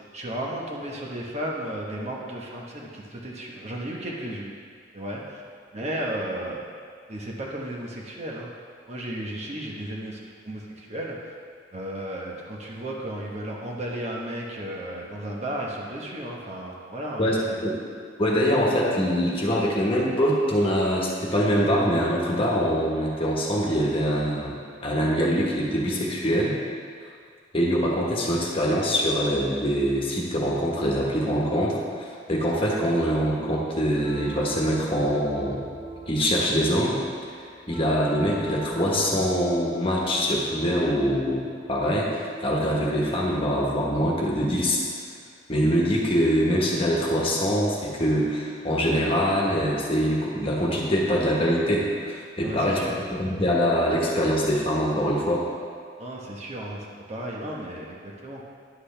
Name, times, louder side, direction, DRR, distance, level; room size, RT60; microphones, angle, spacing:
voice 1, 0.1-4.5 4.9-5.4 5.7-6.6 7.1-8.5 8.9-11.2 11.7-17.6 52.4-53.0 56.0-58.4, right 1 dB, 40° right, -2 dB, 1.2 m, -34 dB
voice 2, 17.2-17.8 18.2-24.5 24.8-26.6 27.5-35.6 36.1-37.0 37.4-44.8 45.5-55.4, equal, 30° left, -3 dB, 1.4 m, -24 dB
sound 1, 34.0-44.4, right 2 dB, 20° right, 0.5 m, -42 dB
10.5 x 7.9 x 3.4 m, 2.1 s
head